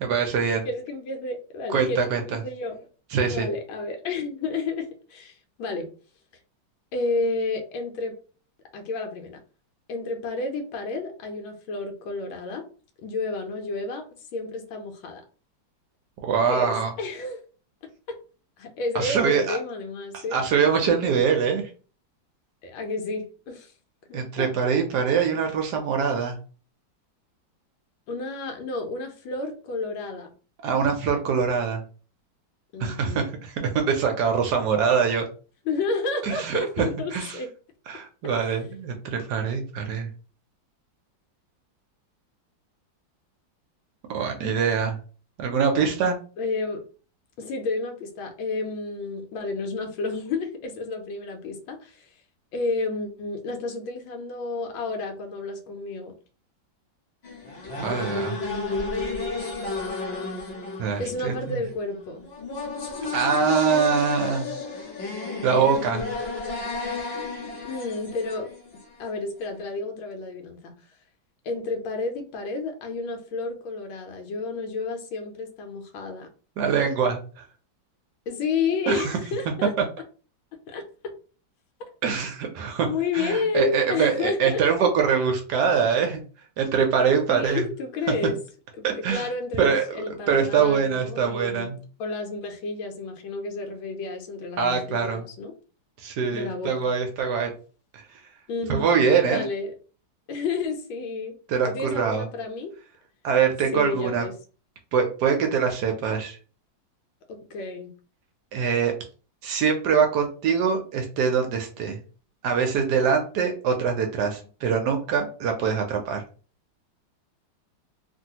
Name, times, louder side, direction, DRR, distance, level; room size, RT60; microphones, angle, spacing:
voice 1, 0.0-0.7 1.7-2.2 3.1-3.5 16.2-16.9 18.9-19.6 20.1-21.6 24.1-26.4 30.6-31.8 32.8-35.3 36.2-37.4 37.9-40.1 44.1-45.0 45.4-46.2 57.8-58.4 60.8-61.6 63.1-64.5 65.4-66.3 76.6-77.5 78.9-79.2 79.8-79.9 82.0-82.9 83.1-86.2 86.6-87.6 88.8-89.3 89.6-89.8 90.3-91.8 94.6-95.2 96.0-97.5 97.9-98.0 98.7-99.5 101.5-102.2 103.2-104.2 104.9-106.4 108.5-108.9 109.4-112.0 112.4-116.2, right 6 dB, 70° right, 4 dB, 1.0 m, -23 dB
voice 2, 0.6-2.9 3.2-5.9 6.9-8.1 8.7-9.4 9.9-12.6 13.0-14.1 14.3-15.2 16.5-17.4 18.1-18.2 18.6-20.4 22.6-23.7 24.1-24.5 28.1-30.3 32.7-33.2 35.7-37.5 38.4-38.6 46.4-46.8 47.4-52.2 52.5-56.1 61.0-62.2 67.6-68.5 69.0-70.7 71.4-76.3 78.3-79.7 80.7-81.1 82.9-84.6 87.3-88.4 88.8-91.7 92.0-95.5 96.3-96.9 98.5-98.9 99.2-99.7 100.3-101.4 101.7-102.7 103.7-104.3 107.3-107.9, left 3 dB, 90° left, 5 dB, 1.4 m, -31 dB
sound 1, 57.2-69.1, left 3 dB, 45° left, 0.8 m, -32 dB
3.0 x 2.6 x 2.7 m, 0.38 s
omnidirectional pair, 2.1 m